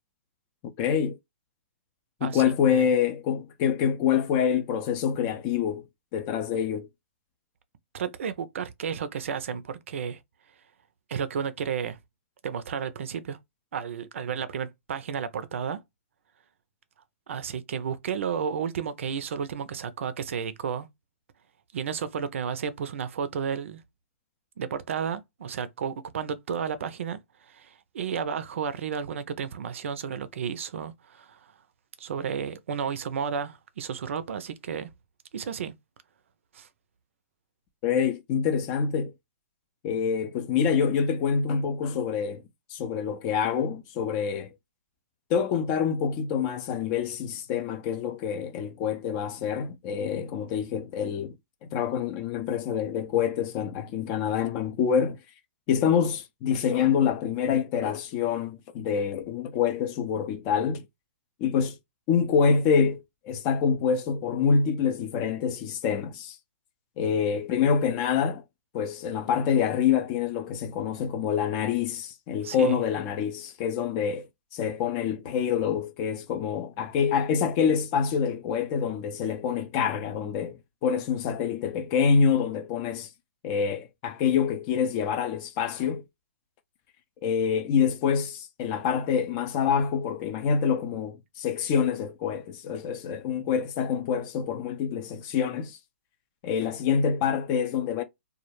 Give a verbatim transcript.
Ok. ¿Y cuál Así que fue, cu- qué- qué- cuál fue el proceso creativo detrás de ello? traté de buscar qué es lo que se hacen, porque es lo que uno quiere demostrar al principio, al, al ver la primera página, la portada. Así que busqué lo último que hizo, lo último que sacó, a qué se dedicó. Y en eso fue lo que me basé. Puse una foto de él de portada, o sea, co- ocupando toda la página. Y abajo, arriba, alguna que otra información sobre lo que hizo. Sobre uno hizo moda, hizo su ropa, así que hice así. Hey, interesante. Eh, pues mira, yo, yo te cuento un poco sobre, sobre lo que hago, sobre... Te voy a contar un poquito más a nivel sistema, qué es lo que el cohete va a hacer. Eh, como te dije, el, trabajo en, en una empresa de, de cohetes en- aquí en Canadá, en Vancouver, y estamos diseñando la primera iteración de un cohete suborbital. Y pues un cohete está compuesto por múltiples diferentes sistemas. Eh, primero que nada, pues en la parte de arriba tienes lo que se conoce como la nariz, el cono Sí, de la nariz, que es donde se pone el payload, que es como aquel, a- es aquel espacio del cohete donde se le pone carga, donde pones un satélite pequeño, donde pones eh, aquello que quieres llevar al espacio. Eh, y después en la parte más abajo, porque imagínatelo como secciones de cohetes. Es- es- un cohete está compuesto por múltiples secciones. Eh, la siguiente parte es donde va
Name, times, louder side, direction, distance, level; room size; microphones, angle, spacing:
voice 1, 0.8-1.2 2.2-5.8 6.1-6.9 37.8-39.1 39.8-42.4 42.7-44.5 45.3-51.4 51.6-55.2 55.7-60.8 61.4-61.8 62.1-66.4 67.0-68.4 68.7-74.3 74.5-83.1 83.4-86.0 87.2-95.8 96.4-98.0, left 7 dB, 30° left, 0.4 m, -26 dB
voice 2, 7.9-10.2 11.1-12.0 12.4-13.4 13.7-15.8 17.3-20.9 21.7-23.8 24.6-27.2 27.5-31.5 32.0-34.9 35.3-35.7 36.5-36.7 72.4-72.8, right 7 dB, 65° right, 0.4 m, -32 dB
2.2 x 2.0 x 2.9 m
hypercardioid pair, 130°, 8 cm